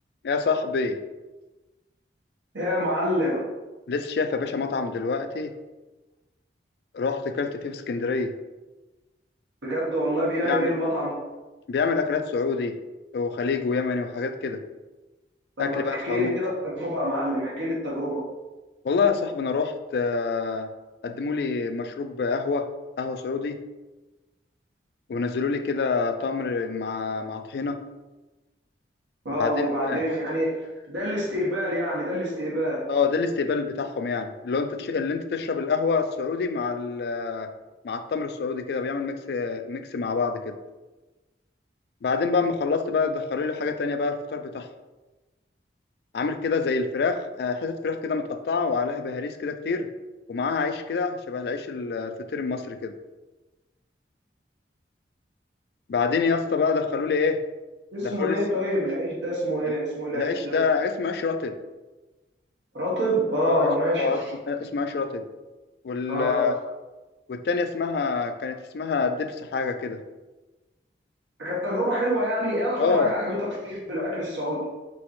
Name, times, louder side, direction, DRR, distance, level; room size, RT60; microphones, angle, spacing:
voice 1, 0.2-1.0 3.9-5.6 6.9-8.4 10.4-10.7 11.7-12.8 13.1-14.6 15.6-16.4 18.8-20.7 21.0-22.7 23.0-23.6 25.1-27.8 29.4-30.0 32.9-37.5 37.8-40.6 42.0-44.7 46.1-49.9 50.3-53.0 55.9-57.4 58.0-58.4 59.7-59.8 60.1-61.6 63.4-63.7 64.0-65.3 65.8-66.6 67.3-70.0 72.8-73.2, left 4 dB, 60° left, 9 dB, 0.3 m, -27 dB
voice 2, 2.5-3.4 9.6-11.1 15.6-18.3 29.2-30.5 30.9-32.9 57.9-60.6 62.7-64.2 66.1-66.4 71.4-74.7, equal, 85° right, -5 dB, 1.4 m, -26 dB
4.9 x 2.9 x 3.2 m, 1.1 s
head